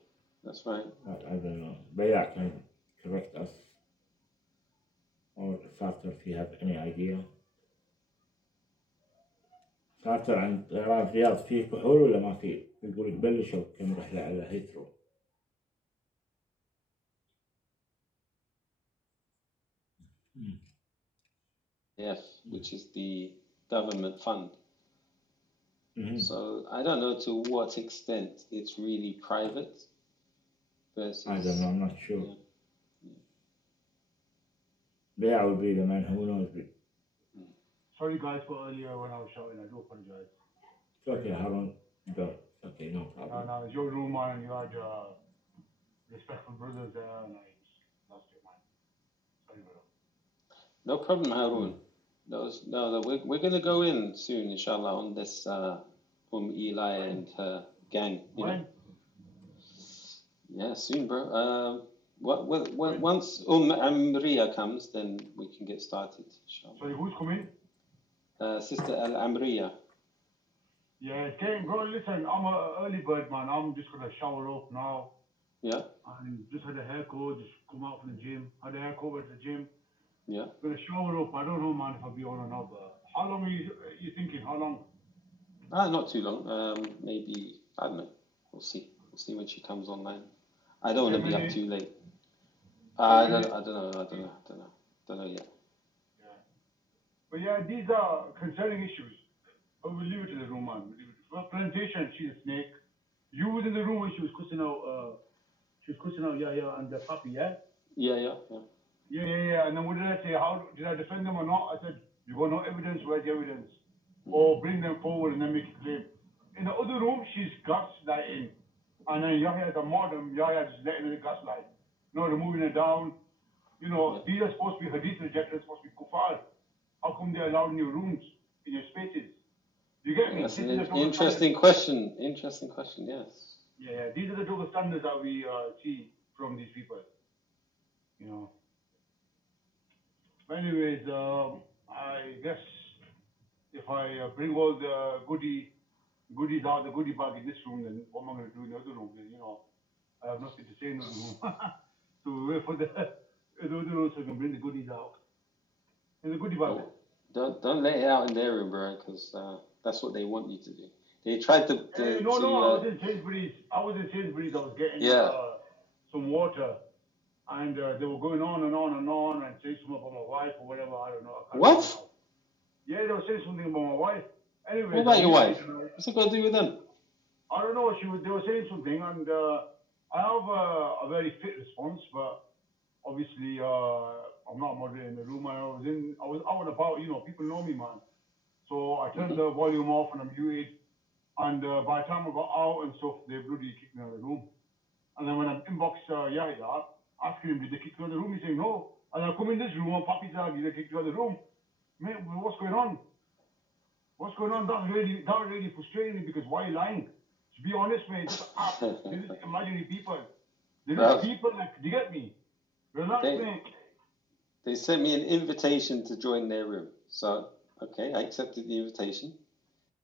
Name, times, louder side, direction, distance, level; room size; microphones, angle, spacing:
voice 1, 0.4-0.9 22.0-23.3 23.7-24.5 26.2-29.6 31.0-31.6 32.2-32.3 33.0-33.1 37.3-37.5 50.9-51.7 52.3-55.8 56.3-57.6 57.9-58.6 59.8-60.2 60.5-61.8 62.2-66.1 66.5-66.8 68.4-69.7 75.6-75.8 80.3-80.5 85.7-88.1 88.5-88.8 89.2-90.2 90.8-91.9 93.0-94.7 95.1-95.4 108.0-108.6 114.3-114.4 124.1-124.2 130.2-133.5 151.0-151.3 156.7-156.8 157.3-159.6 159.8-160.9 161.2-162.8 165.0-165.3 171.5-172.0 174.9-175.5 176.0-176.7 189.1-189.4 208.3-209.2 210.9-211.3 213.2-213.4 214.7-216.9 217.1-217.4 217.8-219.3, left 1 dB, 25° left, 1.2 m, -29 dB
voice 2, 1.0-2.6 3.0-3.5 5.4-7.3 10.0-14.9 20.4-20.5 22.5-22.6 26.0-26.3 31.3-32.3 35.2-36.6 41.1-41.7 42.1-42.3 42.6-43.5 51.5-51.7 68.8-68.9, left 1 dB, 45° left, 1.1 m, -31 dB
voice 3, 38.0-40.2 41.1-41.4 43.3-45.1 46.3-47.4 48.1-48.2 49.5-49.6 57.0-57.2 58.4-58.6 62.8-63.0 66.8-67.5 71.0-75.0 76.0-79.6 80.6-84.8 91.1-91.5 93.1-93.4 94.1-94.3 96.2-96.4 97.3-99.2 99.8-102.6 103.3-105.1 105.9-107.5 109.1-112.0 112.3-113.6 114.3-116.0 116.5-118.5 119.1-121.6 122.1-123.1 123.8-126.4 127.0-128.2 128.7-129.3 130.0-131.4 133.8-136.0 136.4-137.0 138.2-138.5 140.5-141.6 141.9-142.9 143.7-145.6 146.3-149.6 150.2-150.5 150.8-151.7 152.2-153.1 153.6-155.1 156.2-156.7 161.9-165.5 166.1-166.8 167.5-171.6 172.9-174.2 174.6-175.8 177.5-179.6 180.1-182.3 183.0-188.0 188.7-190.7 191.4-194.4 195.2-196.8 197.2-198.8 199.1-201.3 202.0-203.0 204.2-207.0 207.5-208.7 209.1-210.2 210.9-212.3 212.9-213.6, right 2 dB, 30° right, 1.2 m, -33 dB
14.0 x 5.4 x 2.3 m
wide cardioid pair, 170°, 14 cm